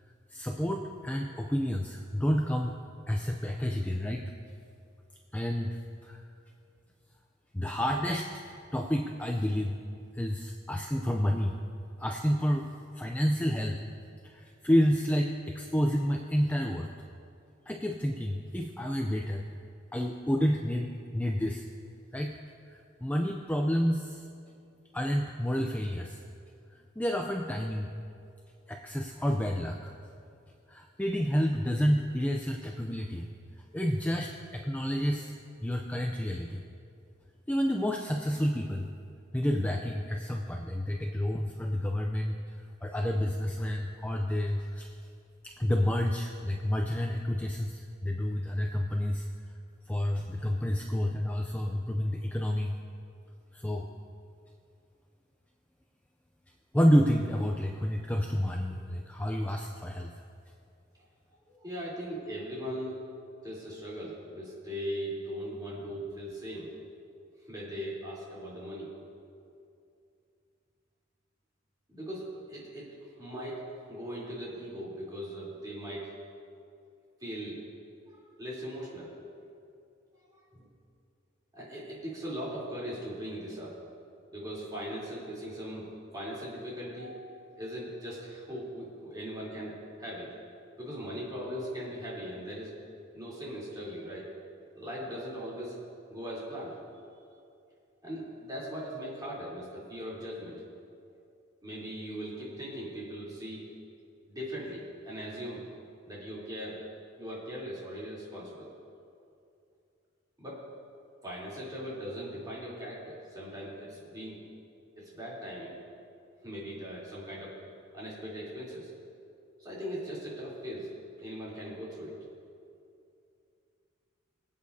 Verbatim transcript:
Support and opinions don't come as a package deal, right? And the hardest topic I believe is asking for money, asking for financial help feels like exposing my entire worth. I keep thinking if I were better, I wouldn't need, need this, right? Money problems aren't moral failures, they are often timing, access, or bad luck. Needing help doesn't erase your capability, it just acknowledges your current reality. Even the most successful people needed backing at some point, like they take loans from the government or other businessmen, or they the merge, like merger and acquisitions they do with other companies for the company's growth and also improving the economy. So what do you think about, like, when it comes to money, like how you ask for help? Yeah, I think everyone there's a struggle. Means they don't want to feel same when they ask about the money because it it might go into their ego because uh, they might feel less emotional, and it, it takes a lot of courage to bring this up because financial facing some financial difficulty isn't just who, who who anyone can have it, because money problems can be heavy and there is no shame in struggling, right? Life doesn't always go as planned, and that's what it make harder, means the fear of judgment. Maybe you will keep thinking people will see differently and assume that you care you are careless or irresponsible. But financial trouble doesn't define your character. Sometimes it's being it's bad timing, maybe the some kind of unexpected expenses. So I think it's just a tough phase. Anyone can go through it.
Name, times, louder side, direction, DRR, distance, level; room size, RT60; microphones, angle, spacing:
voice 1, 0.3-2.7 3.1-4.3 5.3-5.8 6.0-6.2 7.5-8.4 8.7-9.8 10.1-11.6 12.0-13.8 14.2-16.9 17.7-19.5 19.9-21.7 22.1-22.4 22.7-24.3 24.9-26.2 26.7-27.9 28.7-29.9 30.7-33.3 33.7-35.3 35.6-36.6 37.5-38.9 39.3-44.9 45.4-49.3 49.9-52.7 53.5-53.9 56.7-60.1, equal, 10° left, 2 dB, 0.4 m, -29 dB
voice 2, 61.5-63.0 63.4-66.7 67.5-68.9 71.9-76.1 77.2-77.6 78.1-79.1 80.3-80.7 81.5-83.8 84.3-90.3 90.8-92.7 93.1-94.3 94.7-95.8 96.1-96.7 98.0-100.6 101.6-103.6 104.3-105.6 106.0-106.8 107.2-108.7 110.4-110.6 111.2-114.4 115.0-115.8 116.4-117.5 117.9-118.9 119.6-120.9 121.2-122.2, equal, 20° right, -7 dB, 3.3 m, -39 dB
24.0 x 8.5 x 2.7 m, 2.5 s
head